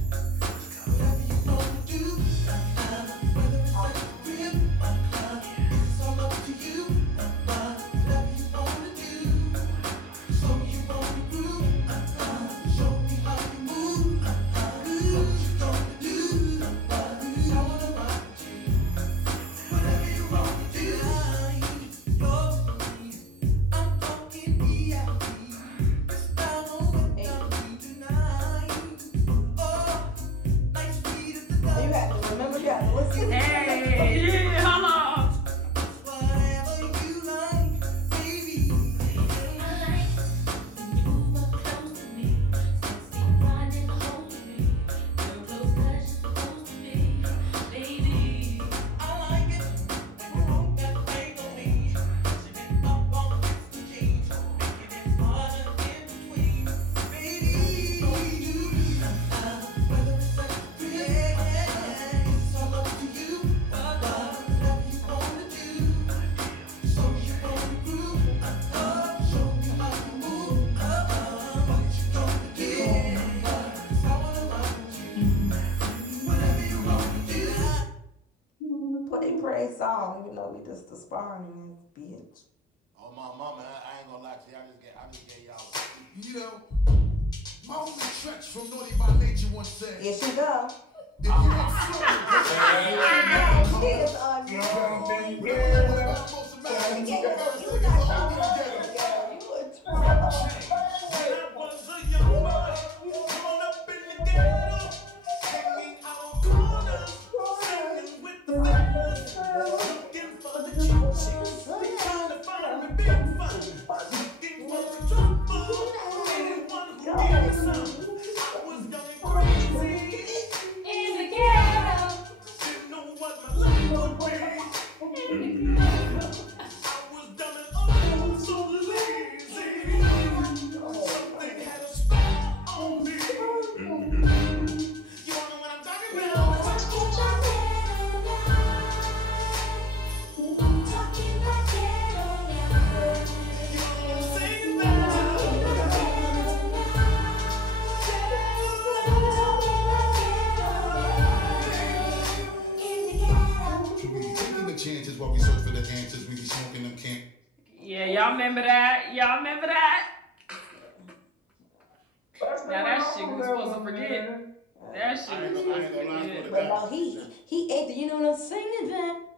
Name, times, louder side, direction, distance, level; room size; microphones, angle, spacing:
voice 1, 0.0-77.8, right 1 dB, 50° right, 0.8 m, -26 dB
voice 2, 3.7-4.4 11.6-11.7 12.1-12.2 13.5-13.7 27.2-27.4 31.7-33.3 33.7-34.0 43.2-43.3 45.3-45.4 49.8-49.9 50.3-50.7 51.4-51.7 60.6-60.9 62.9-63.3 65.3-65.5 68.3-68.4 68.7-68.8 70.0-70.5 72.4-72.6 74.4-75.1 79.1-82.2 90.0-90.7 92.8-96.2 96.6-100.5 104.0-104.3 105.1-105.2 106.1-107.1 108.6-110.0 111.1-112.3 114.6-115.2 115.5-116.8 117.0-118.1 121.3-121.7 130.7-131.8 136.9-137.5 138.8-139.2 139.8-140.4 142.9-143.3 144.0-146.7 148.3-151.1 151.5-152.2 157.8-158.2 160.7-161.1 164.8-165.1 166.4-169.1, left 4 dB, 55° left, 0.6 m, -32 dB
voice 3, 33.3-35.2 92.0-93.6 120.9-122.2 157.8-160.1 160.5-160.8 162.7-164.2 164.9-165.8 166.1-166.4, right 1 dB, 5° right, 0.6 m, -25 dB
voice 4, 70.3-70.9 72.8-73.4 75.2-75.5 75.8-77.4 78.6-79.4 92.5-94.0 94.5-96.1 96.7-97.7 98.1-99.2 99.8-100.4 100.7-101.6 102.3-103.7 104.3-104.7 105.3-105.8 106.4-108.0 108.5-109.9 110.2-111.1 111.4-111.5 112.6-114.2 114.7-114.9 115.2-116.6 117.0-118.9 119.2-121.1 122.7-122.8 123.6-124.7 125.0-125.9 128.0-131.3 132.8-133.1 133.4-134.9 136.1-136.7 137.1-137.4 140.4-140.9 144.6-147.2 149.0-153.2 153.7-154.7 162.4-164.4 165.4-166.3, left 1 dB, 90° left, 0.8 m, -31 dB
voice 5, 83.0-85.7 91.3-92.4 165.3-166.8 167.2-167.3, right 5 dB, 80° right, 0.5 m, -37 dB
voice 6, 85.1-90.4 91.2-94.1 94.6-95.0 95.4-99.2 99.9-100.7 101.1-107.3 107.6-108.3 108.6-111.6 112.0-124.9 125.1-157.2, left 1 dB, 25° left, 0.8 m, -26 dB
2.6 x 2.2 x 2.7 m
cardioid pair, 110°, 17 cm